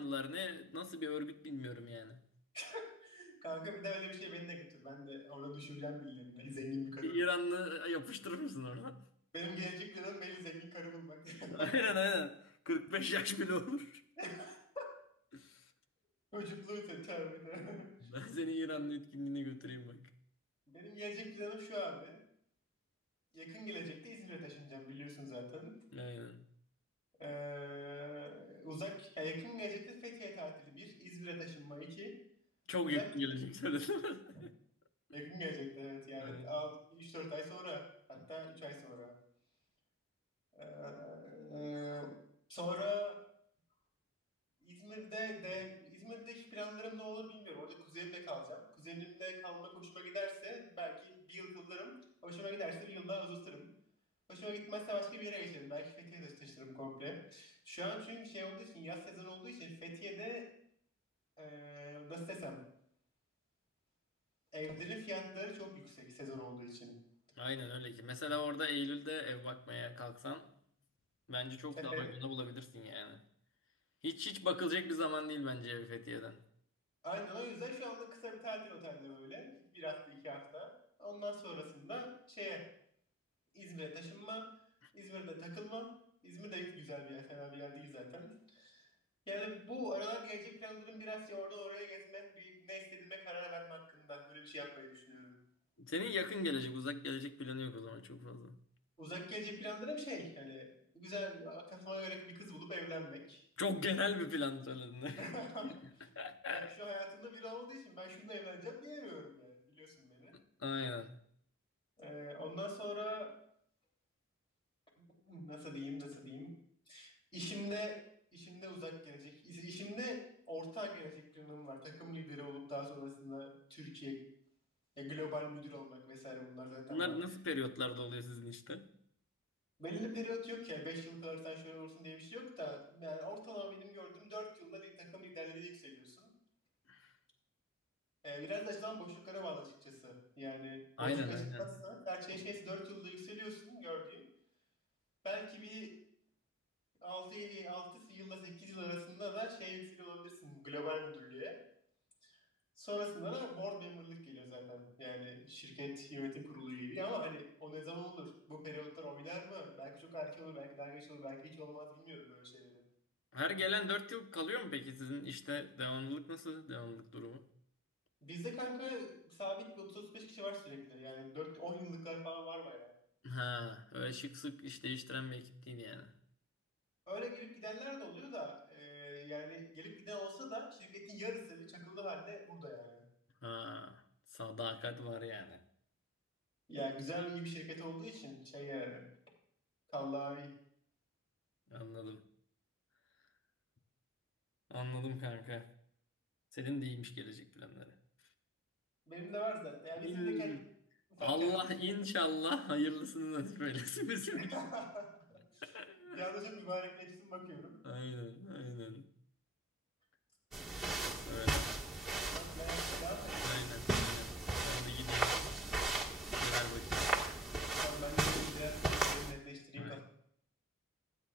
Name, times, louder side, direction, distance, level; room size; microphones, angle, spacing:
voice 1, 0.0-2.2 7.0-9.0 11.5-12.4 12.7-14.0 15.3-15.6 18.1-20.1 25.9-26.5 32.7-34.5 36.2-36.5 67.4-70.5 71.3-73.2 74.0-76.4 95.8-98.6 103.6-105.2 105.7-105.9 106.2-106.8 110.3-111.2 126.9-128.9 136.9-137.0 141.0-141.7 163.3-167.4 173.2-176.1 183.4-184.0 184.3-185.6 191.7-192.2 194.7-195.7 196.5-197.9 200.0-200.6 201.2-204.5 205.6-206.3 207.8-209.1 211.2-211.7 213.4-214.4 214.6-215.4 216.3-217.1 219.8-220.0, left 3 dB, 65° left, 0.9 m, -40 dB
voice 2, 2.5-7.2 9.3-11.7 14.2-14.9 16.3-17.9 18.7-18.8 20.7-22.2 23.3-25.7 27.2-32.1 32.8-33.1 35.1-37.8 38.1-39.1 40.5-42.1 42.5-43.2 44.6-51.9 52.2-53.7 54.3-60.4 61.4-62.6 64.5-67.0 71.9-72.1 77.0-80.7 81.0-82.6 83.5-84.4 84.9-85.9 86.2-88.9 89.3-95.4 99.0-100.7 100.9-103.4 105.2-106.1 106.5-110.3 112.0-113.3 115.0-116.5 116.9-118.0 118.3-120.2 120.5-124.2 125.0-127.2 129.8-136.3 138.2-141.4 141.7-144.3 145.2-145.9 147.0-151.5 152.2-152.3 152.8-162.8 168.2-172.9 177.1-183.0 186.7-189.1 189.9-190.5 199.1-200.5 201.1-201.7 204.3-205.7 206.1-207.7 212.2-213.7 217.7-220.0, left 1 dB, 25° left, 3.5 m, -45 dB
sound 1, 210.5-219.3, right 2 dB, ahead, 1.6 m, -37 dB
27.0 x 9.4 x 2.5 m
head